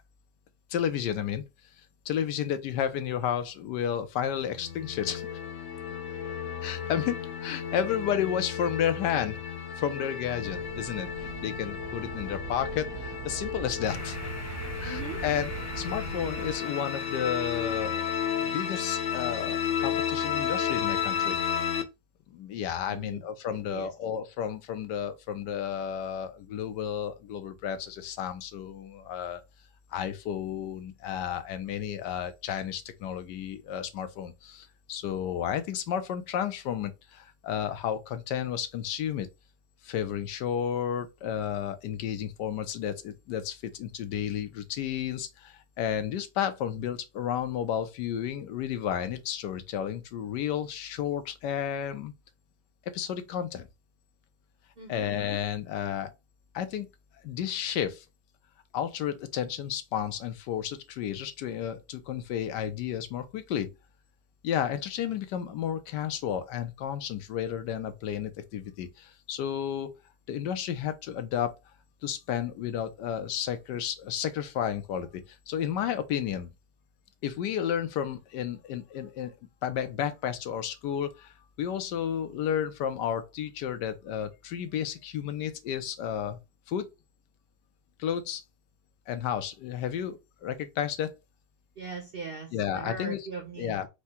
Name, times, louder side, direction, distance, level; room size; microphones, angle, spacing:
voice 1, 0.7-1.4 2.0-5.3 6.6-9.4 9.8-14.2 14.8-18.0 18.4-21.4 22.3-29.4 29.9-39.3 39.8-52.1 52.9-53.7 54.9-56.1 56.5-56.9 57.2-58.0 58.7-63.7 64.4-70.0 70.3-71.5 72.0-76.5 77.2-79.3 79.6-86.4 86.7-86.9 88.0-88.4 89.1-91.1 92.5-93.3 93.6-93.9, left 9 dB, 85° left, 1.3 m, -32 dB
sound 1, 4.5-21.8, left 8 dB, 65° left, 0.7 m, -33 dB
sound 2, 10.4-16.6, right 6 dB, 75° right, 1.2 m, -40 dB
sound 3, 13.8-19.4, left 1 dB, 15° left, 0.5 m, -45 dB
voice 2, 14.8-15.2 22.9-23.2 23.7-23.9 54.8-55.1 91.8-92.5 92.7-93.7, right 4 dB, 60° right, 0.6 m, -39 dB
4.8 x 2.2 x 4.2 m
omnidirectional pair, 1.8 m